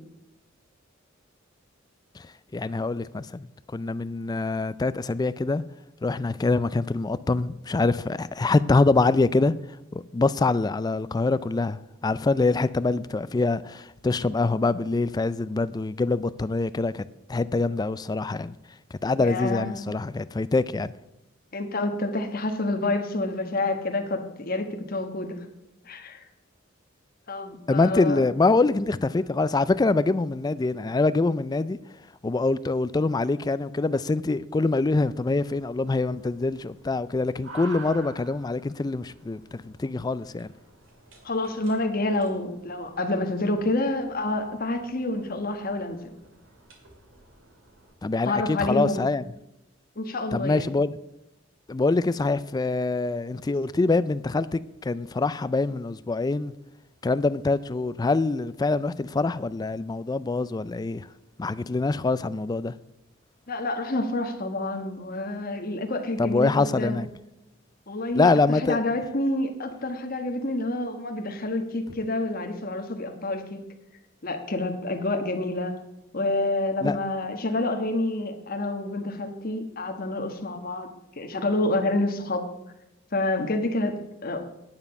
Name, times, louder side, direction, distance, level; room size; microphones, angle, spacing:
voice 1, 2.5-5.6 6.0-9.5 9.9-17.0 17.3-18.5 18.9-20.9 27.7-31.8 32.2-40.5 48.0-49.2 50.3-50.9 51.7-56.5 57.0-61.1 61.4-62.7 66.2-67.1 68.1-68.8 76.8-77.0, left 3 dB, 20° left, 0.3 m, -25 dB
voice 2, 19.2-19.8 21.5-25.4 25.8-26.2 27.3-28.2 41.2-46.0 48.2-49.1 49.9-50.7 63.5-67.0 67.9-68.3 68.6-73.6 74.2-75.8 76.1-80.9 81.2-82.5 83.1-84.5, left 2 dB, 45° left, 1.3 m, -28 dB
sound 1, 34.6-47.9, right 2 dB, 75° right, 2.3 m, -49 dB
9.6 x 9.0 x 5.4 m
head